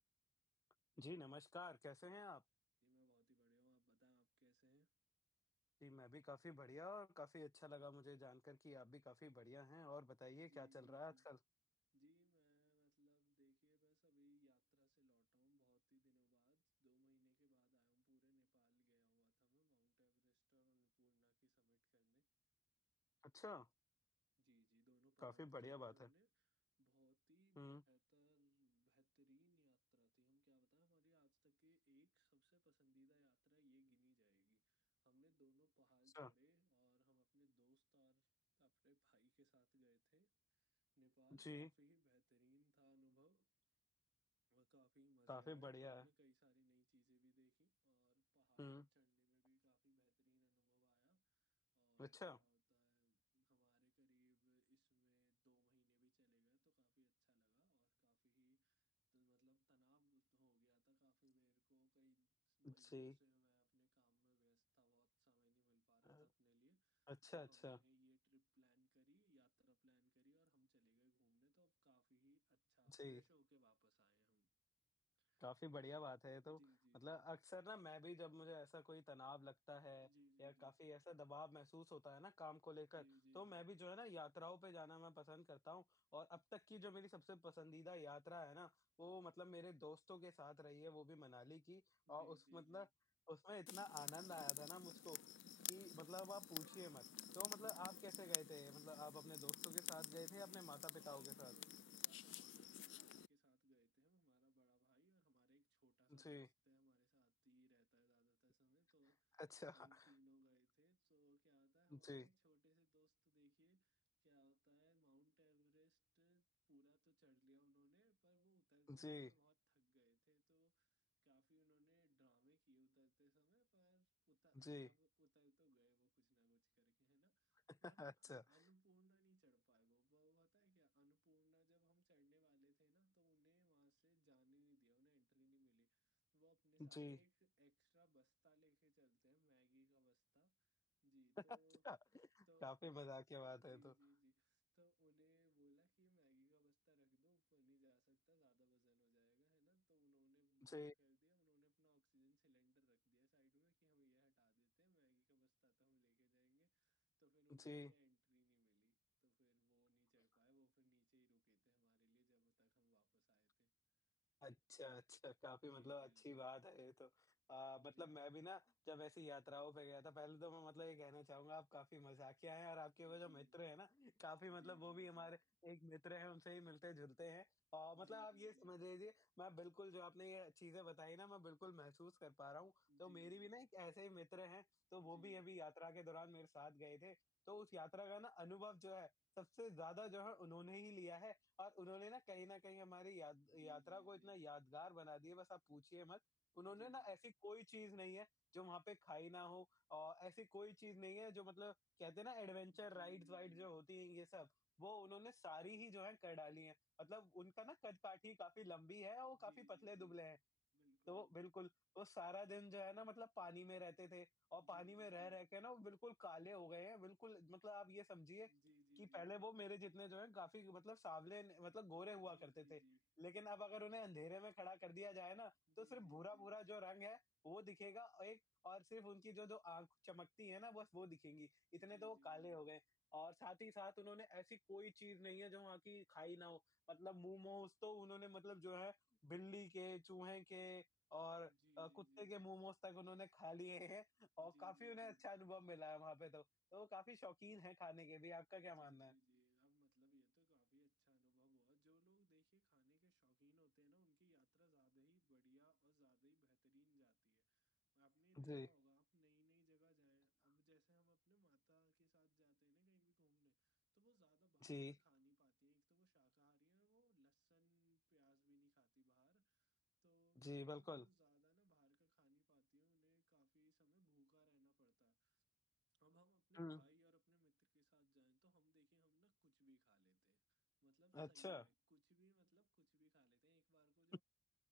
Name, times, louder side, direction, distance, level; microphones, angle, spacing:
voice 1, 1.0-2.4 5.8-11.4 23.2-23.7 25.2-26.1 27.6-27.8 36.1-36.3 41.4-41.7 45.3-46.0 48.6-48.9 52.0-52.4 62.6-63.2 66.0-66.3 67.1-67.8 72.9-73.2 75.4-76.6 77.0-80.1 80.4-83.0 83.3-85.8 86.1-88.7 89.0-91.8 92.1-92.9 93.3-95.2 95.6-97.0 97.3-101.5 106.1-106.5 109.4-110.1 111.9-112.3 118.9-119.3 124.5-124.9 127.8-128.4 136.8-137.2 141.5-141.6 141.8-143.9 150.6-150.9 157.5-157.9 164.4-167.1 167.5-175.4 175.6-182.7 183.0-184.7 184.9-187.2 187.5-189.1 189.4-196.2 196.6-198.3 198.5-204.5 204.8-210.4 211.1-211.7 212.0-218.5 219.0-222.8 223.2-232.8 233.1-236.6 236.9-239.0 239.2-246.4 246.7-249.1 258.4-258.7 264.6-265.0 270.4-271.1 276.5-276.8 281.1-281.6, left 2 dB, 15° left, 0.4 m, -54 dB
voice 2, 2.8-4.9 10.3-11.3 11.9-22.3 24.4-38.3 38.6-43.5 44.5-74.5 75.2-75.4 76.4-77.2 80.0-80.7 83.0-83.7 92.1-92.9 97.5-98.0 100.4-109.4 109.7-140.7 141.0-141.8 142.5-142.9 143.5-163.7 165.7-166.4 167.8-168.2 173.0-173.6 174.5-175.3 177.9-178.8 182.9-183.7 185.0-185.6 193.5-194.4 196.7-197.1 202.7-203.7 209.4-210.2 210.7-211.4 214.6-215.4 218.5-219.4 222.2-223.1 225.7-226.6 231.7-232.6 241.5-242.4 244.4-245.2 248.6-275.4 276.0-284.2, right 1 dB, 60° right, 1.3 m, -76 dB
Fire crackling, 93.7-103.3, left 14 dB, 80° left, 0.5 m, -52 dB
head